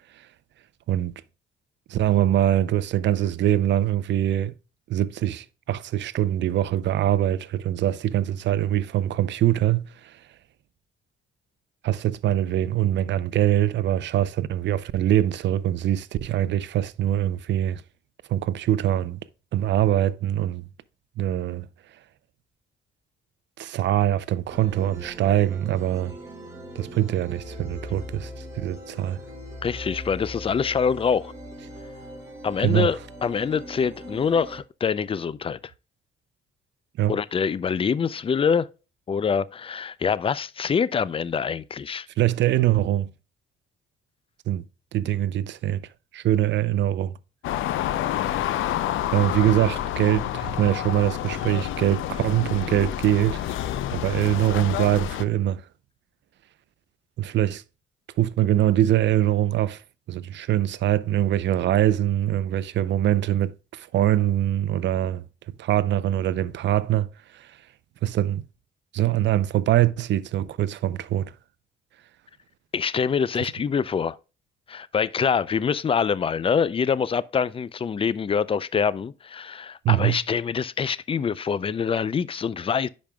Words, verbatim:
Und sagen wir mal, du hast dein ganzes Leben lang irgendwie siebzig, achtzig Stunden die Woche gearbeitet und saß die ganze Zeit irgendwie vorm Computer, hast jetzt meinetwegen Unmengen an Geld, aber schaust dann irgendwie auf dein Leben zurück und siehst dich eigentlich fast nur irgendwie vom Computer und am Arbeiten und eine Zahl auf dem Konto am Steigen, aber das bringt dir ja nichts, wenn du tot bist, diese Zahl. Richtig, weil das ist alles Schall und Rauch. Am Genau. Ende, am Ende zählt nur noch deine Gesundheit Ja. oder der Überlebenswille oder ja, was zählt am Ende eigentlich? Vielleicht Erinnerung sind die Dinge, die zählen. Schöne Erinnerung. Äh, wie gesagt, Geld, hatten wir ja schon mal das Gespräch, Geld kommt und Geld geht, aber Erinnerungen bleiben für immer. Und vielleicht ruft man genau diese Erinnerung auf, also die schönen Zeiten, irgendwelche Reisen, irgendwelche Momente mit Freunden oder der Partnerin oder dem Partner, was dann so an einem vorbeizieht, so kurz vorm Tod. Ich stelle mir das echt übel vor. Weil klar, wir müssen alle mal, ne? Jeder muss abdanken, zum Leben gehört auch Sterben. Aber ich Mhm. stelle mir das echt übel vor, wenn du da liegst und weißt,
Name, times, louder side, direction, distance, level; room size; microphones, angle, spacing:
voice 1, 1.9-4.5 4.9-10.2 11.8-17.8 18.3-19.2 19.5-20.6 21.2-21.7 23.6-26.1 26.8-29.2 32.6-32.9 37.0-37.2 42.2-43.1 44.5-44.6 44.9-45.8 46.1-47.2 49.1-53.6 53.9-55.6 57.2-57.6 58.2-59.8 60.1-67.6 68.0-68.4 68.9-71.3 73.4-73.5 79.8-80.2, right 12 dB, 65° right, 0.5 m, -23 dB
sound 1, 24.5-34.6, equal, 15° right, 3.0 m, -40 dB
voice 2, 29.6-31.3 32.4-35.6 37.1-38.7 39.1-42.1 72.7-74.2 74.7-82.9, left 6 dB, 30° left, 0.4 m, -25 dB
sound 2, 47.4-55.3, left 12 dB, 80° left, 0.6 m, -28 dB
10.5 x 5.2 x 2.2 m
cardioid pair, 90°, 20 cm